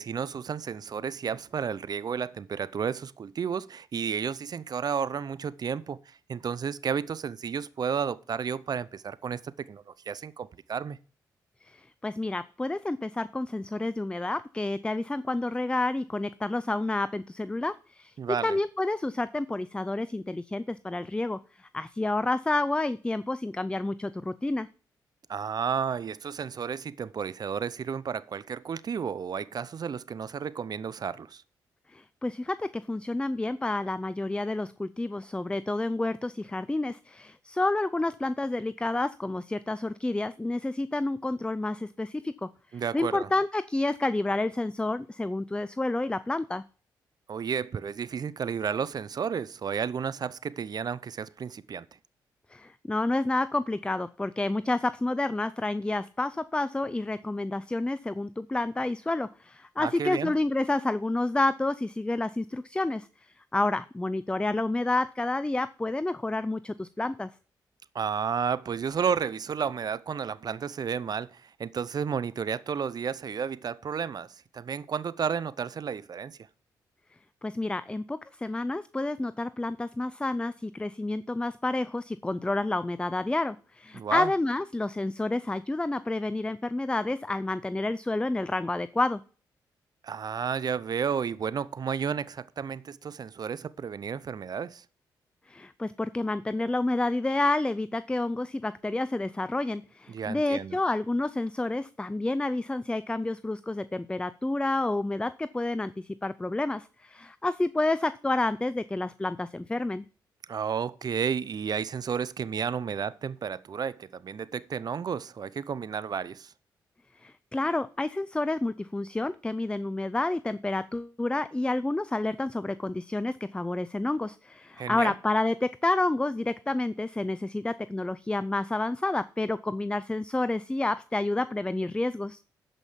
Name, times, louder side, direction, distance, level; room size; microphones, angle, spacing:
voice 1, 0.0-11.0 18.2-18.6 25.3-31.4 42.7-43.3 47.3-51.9 59.8-60.3 67.9-76.4 83.9-84.3 90.0-94.8 100.1-100.8 110.5-116.5 124.8-125.2, right 7 dB, 50° right, 0.6 m, -32 dB
voice 2, 11.6-24.7 31.9-46.6 52.5-67.3 77.4-89.2 95.5-110.1 117.2-132.4, left 2 dB, 10° left, 0.4 m, -29 dB
12.0 x 5.4 x 5.7 m
supercardioid pair, 55°, 8 cm